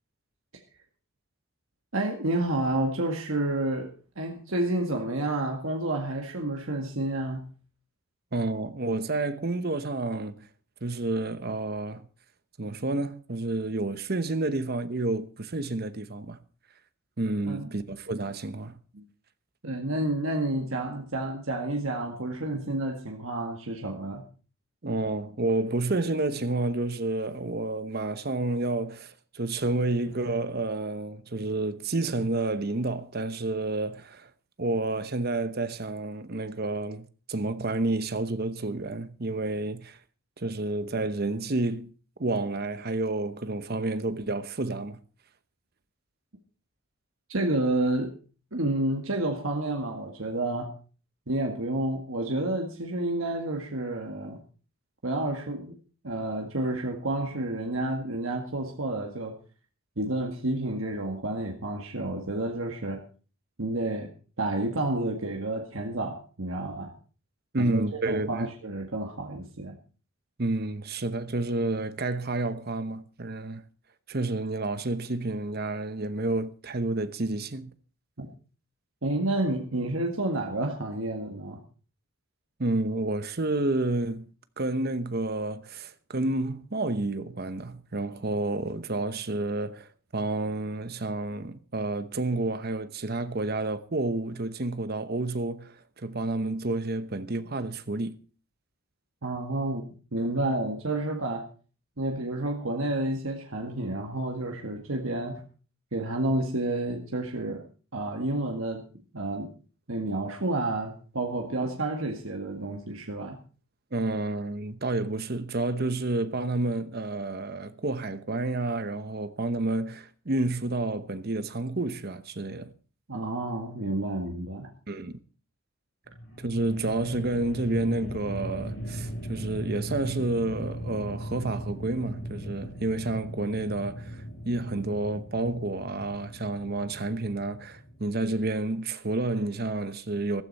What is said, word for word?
哎，您好啊，就是哎，最近怎么样啊？工作还顺不顺心啊？嗯，我在工作上就是呃，怎么说呢？就是有顺心的地方，也有不顺心的地方吧。嗯，比嗯，较复杂情况。对，那你那你讲讲讲一讲不顺心的情况是什么？哦，我不顺心的情况就是我马上要就成为一个呃，就是基层的领导，但是我现在在想那个怎么管理小组的组员，因为就是在人际往来还有各种方面都比较复杂嘛。这个，嗯，这个方面嘛，我觉得你也不用，我觉得其实应该就是不要说，呃，就是光是人家人家做错了就一顿批评这种管理方式，我觉得就是你得打一棒子给个甜枣，你知道吧？我觉得嗯，这种方对对对。式更好一些。嗯，是的，就是该夸要夸嘛。嗯，确实你老是批评人家，也没有太多的积极性。哎，那你你是做哪个行业的呢？嗯，我是跟那个跟贸易有关的，然后主要是帮像呃中国还有其他国家的货物就进口到欧洲，就帮他们做一些本地化的处理。啊，明白了，就是把那比如说国内的一些产品，然后就是这边给他弄一些就是啊、英文的呃那描述啊，包括标签儿这些的东西是吧？嗯，倒也不是，主要就是帮他们呃过海关呀，然后帮他们运输到本地的仓库去啊之类的。啊，明白明白。嗯。就是主要是跟这边那个，就是也算是呃合法合规嘛，就是因为像国内的一很多包裹啊，像什么产品呐、你在这边除了你像是有。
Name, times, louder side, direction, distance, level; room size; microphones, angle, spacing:
voice 1, 1.9-7.4 17.5-17.7 18.9-19.0 19.6-24.2 47.3-48.1 48.5-50.7 51.3-54.4 55.0-55.8 56.0-59.4 60.0-63.0 63.6-64.1 64.4-66.9 67.6-69.8 78.2-78.3 79.0-81.6 99.2-101.5 102.0-105.4 105.9-107.6 107.9-108.9 109.1-109.5 109.9-113.4 123.1-124.7, right 2 dB, 70° right, 1.9 m, -30 dB
voice 2, 8.3-10.5 10.8-12.0 12.6-16.4 17.2-18.8 24.8-34.3 34.6-40.0 40.4-41.9 42.2-45.0 67.5-68.5 70.4-73.6 74.1-77.7 82.6-84.3 84.6-98.2 113.9-122.7 124.9-125.2 126.4-140.4, right 2 dB, 45° right, 0.9 m, -30 dB
sound 1, 126.1-138.4, equal, 55° left, 3.0 m, -38 dB
15.0 x 13.0 x 4.2 m
head